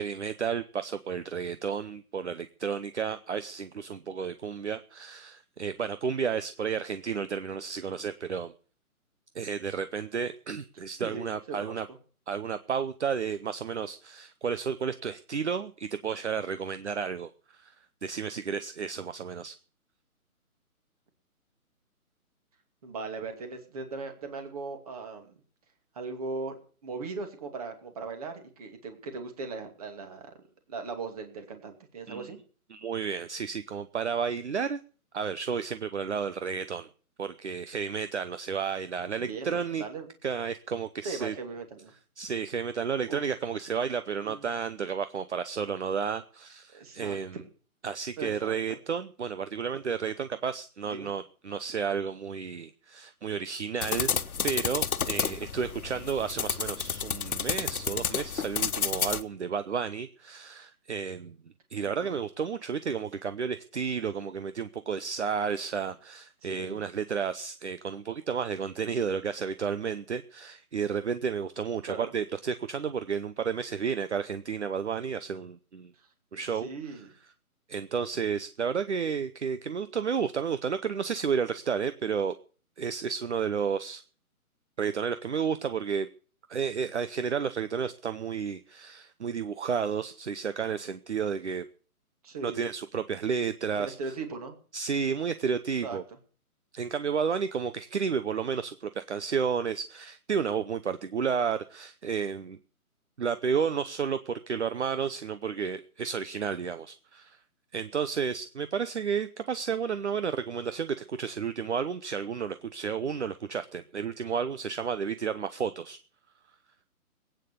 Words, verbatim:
heavy metal, pasó por el reggaetón, por la electrónica, a veces incluso un poco de cumbia. Eh, bueno, cumbia es por ahí argentino el término, no sé si conoces, pero eh, de repente necesito Sí, alguna, sí lo alguna, conozco. alguna pauta de más o menos cuál es, cuál es tu estilo y te puedo llegar a recomendar algo. Decime si querés eso más o menos. Vale, a ver, tienes, dame, dame algo, am, algo movido, así como para, como para bailar y que, y te, que te guste la, la, la, la- la voz del, del cantante. ¿Tienes algo Mm, así? Muy bien, sí, sí, como para bailar, a ver, yo voy siempre por el lado del reggaetón, porque heavy metal no se baila, la Bien, dale. electrónica es como que Sí, va, que se, me metan, ¿no? sí, heavy metal no, electrónica es como que se baila, pero no tanto, capaz como para solo no da. Exacto, Eh, Así que de exacto. reggaetón, bueno, particularmente de reggaetón capaz no, Sí, no, no sea algo muy, muy original, pero eh, estuve escuchando hace más o menos un mes o dos meses el último álbum de Bad Bunny. eh, y la verdad que me gustó mucho, ¿viste? Como que cambió el estilo, como que metió un poco de salsa, eh, sí, unas letras eh, con un poquito más de contenido de lo que hace habitualmente. Y de repente me gustó mucho. claro. Aparte, lo estoy escuchando porque en un par de meses viene acá a Argentina Bad Bunny a hacer un, un- un show. Sí, Entonces, la verdad que, que- que me gustó, me gusta, me gusta. No creo, no sé si voy a ir al recital, ¿eh? Pero es, es uno de los reggaetoneros que me gusta porque eh, eh, en general los reggaetoneros están muy, muy dibujados, se dice acá en el sentido de que no tienen sí. sus propias El letras. estereotipo, ¿no? Sí, muy estereotipo. Exacto. En cambio, Bad Bunny como que escribe por lo menos sus propias canciones, tiene una voz muy particular, eh, la pegó no solo porque lo armaron, sino porque es original, digamos. Entonces, me parece que capaz sea buena, una buena recomendación que te escuches el último álbum, si alguno lo escuch- si aún no lo escuchaste. El último álbum se llama Debí tirar más fotos.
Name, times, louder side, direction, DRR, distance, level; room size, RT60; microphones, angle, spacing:
voice 1, 0.0-8.5 9.3-11.9 12.3-17.7 18.0-19.6 32.1-32.3 32.7-34.8 35.1-36.9 37.2-39.8 40.2-41.3 42.2-47.4 47.8-54.1 54.4-61.4 61.7-75.9 76.3-76.7 77.7-82.4 82.8-84.0 84.8-86.1 86.5-91.7 92.4-94.0 94.7-96.0 96.7-102.6 103.2-107.4 107.7-116.0, right 6 dB, 50° right, 12 dB, 0.9 m, -32 dB
voice 2, 11.0-12.0 22.8-25.4 25.9-26.5 26.8-30.3 30.7-32.4 39.2-40.1 41.0-41.9 43.0-43.2 44.2-44.5 46.7-47.2 48.2-48.8 50.9-51.1 61.9-62.2 66.4-66.8 71.8-72.1 75.9-76.1 76.5-77.1 92.2-92.6 93.8-94.5 95.8-96.0, right 4 dB, 25° right, 6 dB, 2.4 m, -39 dB
sound 1, 53.8-59.2, left 7 dB, 70° left, 1.3 m, -31 dB
18.5 x 9.2 x 6.9 m, 0.41 s
hypercardioid pair, 170°, 44 cm